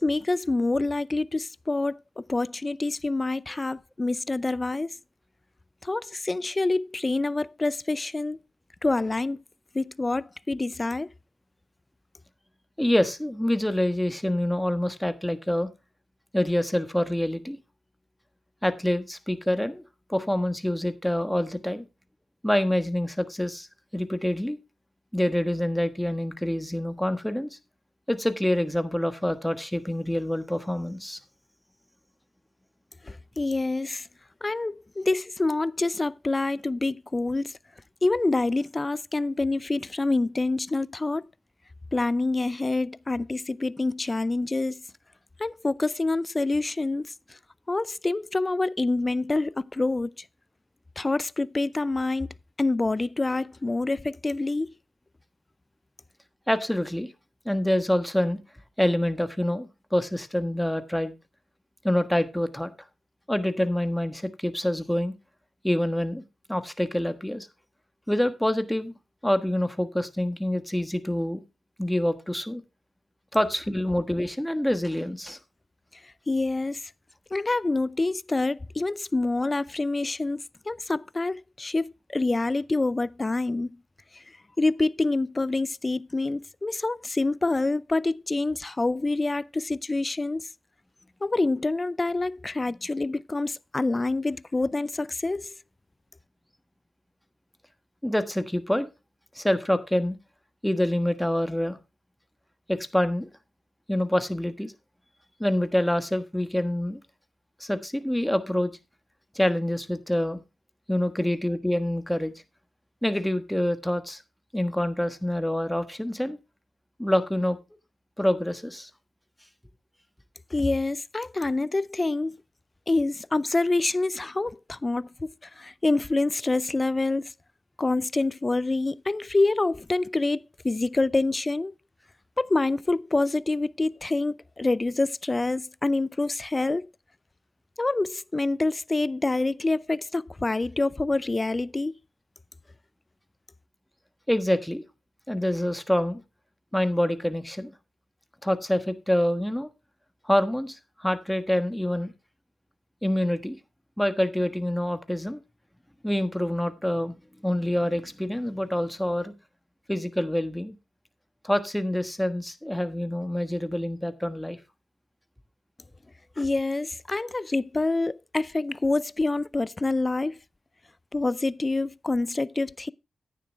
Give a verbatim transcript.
make us more likely to spot opportunities we might have missed otherwise. Thoughts essentially train our perception to align with what we desire. Yes, visualization, you know, almost act like a, a rehearsal for reality. Athletes, speaker, and performance use it uh, all the time. By imagining success repeatedly, they reduce anxiety and increase, you know, confidence. It's a clear example of uh, thought shaping real world performance. Yes, and this is not just applied to big goals. Even daily tasks can benefit from intentional thought, planning ahead, anticipating challenges, and focusing on solutions all stem from our mental approach. Thoughts prepare the mind and body to act more effectively. Absolutely, and there's also an element of you know persistent uh, try, you know, tied to a thought. A determined mindset keeps us going even when obstacle appears. Without positive or you know focused thinking, it's easy to give up too soon. Thoughts fuel motivation and resilience. Yes, and I've noticed that even small affirmations can subtly shift reality over time. Repeating empowering statements may sound simple, but it changes how we react to situations. Our internal dialogue gradually becomes aligned with growth and success. That's a key point. Self-talk can either limit our uh, expand, you know, possibilities. When we tell ourselves we can succeed, we approach challenges with, uh, you know, creativity and courage. Negative uh, thoughts, in contrast, narrow our options and block, you know, progresses. Yes, and another thing is observation is how thoughtful influence stress levels, constant worry, and fear often create physical tension. But mindful positivity think reduces stress and improves health. Our s- mental state directly affects the quality of our reality. Exactly, and there's a strong mind-body connection. Thoughts affect, uh, you know, hormones, heart rate, and even immunity. By cultivating, you know, optimism, we improve not uh, only our experience but also our physical well-being. Thoughts in this sense have you know measurable impact on life. Yes, and the ripple effect goes beyond personal life. Positive, constructive thinking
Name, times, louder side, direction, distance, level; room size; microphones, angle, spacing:
voice 1, 0.0-4.9 5.8-8.4 8.8-9.4 9.7-11.1 33.1-34.1 34.4-37.5 38.0-41.2 41.9-44.8 45.4-47.1 47.7-50.1 51.0-54.7 76.3-76.8 77.3-80.4 80.7-83.7 84.1-84.2 84.6-90.5 91.2-95.5 120.5-122.4 122.9-127.3 127.8-131.7 132.4-136.9 137.8-142.0 166.4-170.4 171.1-172.9, left 2 dB, 35° left, 0.4 m, -26 dB
voice 2, 12.8-15.7 16.3-17.6 18.6-19.8 20.1-21.8 22.4-23.7 23.9-24.6 25.1-27.6 28.1-31.2 56.5-57.1 57.4-58.4 58.8-61.1 61.8-62.7 63.3-65.1 65.6-66.2 66.5-67.5 68.1-68.9 69.2-71.4 71.8-72.6 73.3-75.4 98.0-98.9 99.3-100.2 100.6-101.8 102.7-103.3 103.9-104.7 105.4-107.0 107.6-108.7 109.3-110.4 110.9-112.3 113.0-114.2 114.5-116.4 117.0-117.6 118.2-118.9 144.3-144.8 145.3-146.2 146.7-147.7 148.4-149.7 150.2-152.1 153.0-153.6 154.0-155.4 156.0-157.1 157.4-159.3 159.9-160.8 161.4-164.6, left 1 dB, 5° left, 1.3 m, -26 dB
10.5 x 9.2 x 3.4 m
cardioid pair, 45°, 0 cm